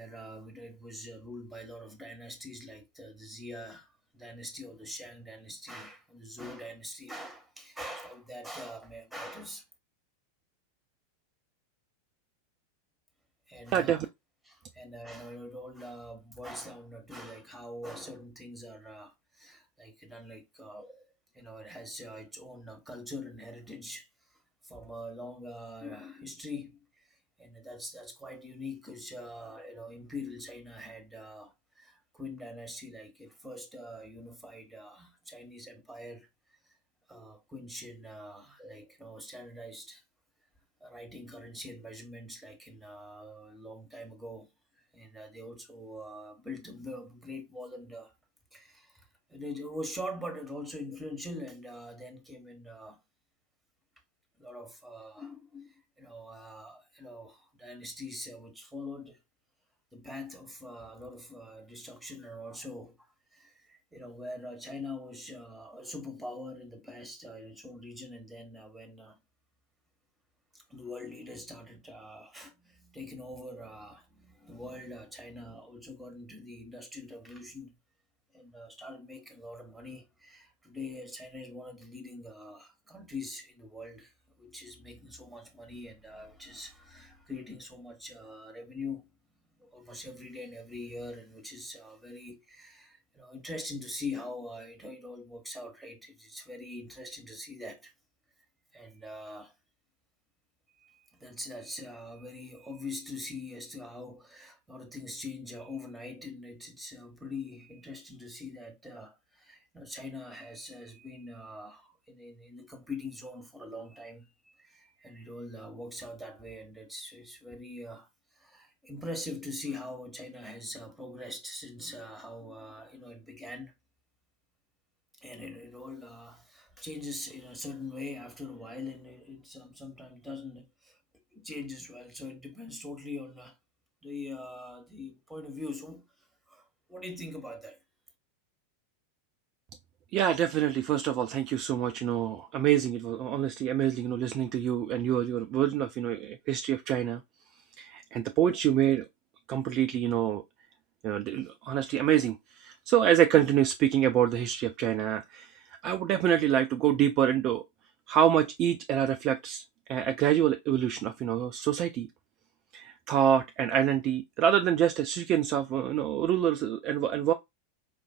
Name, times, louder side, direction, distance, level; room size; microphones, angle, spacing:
voice 1, 0.0-9.6 13.5-14.1 14.4-36.3 36.6-36.7 37.1-40.0 40.8-48.1 48.5-53.0 54.4-59.2 59.9-69.2 70.5-77.7 78.3-89.1 89.6-97.9 98.7-99.5 100.8-123.7 125.2-133.6 134.0-137.8, left 2 dB, 5° right, 1.1 m, -43 dB
voice 2, 13.7-14.1 140.1-147.2 147.8-149.1 149.5-150.4 151.0-157.6 158.1-159.6 159.9-162.1 162.7-167.3, right 10 dB, 35° right, 0.3 m, -26 dB
5.1 x 2.5 x 2.3 m
figure-of-eight pair, 90°, 0 cm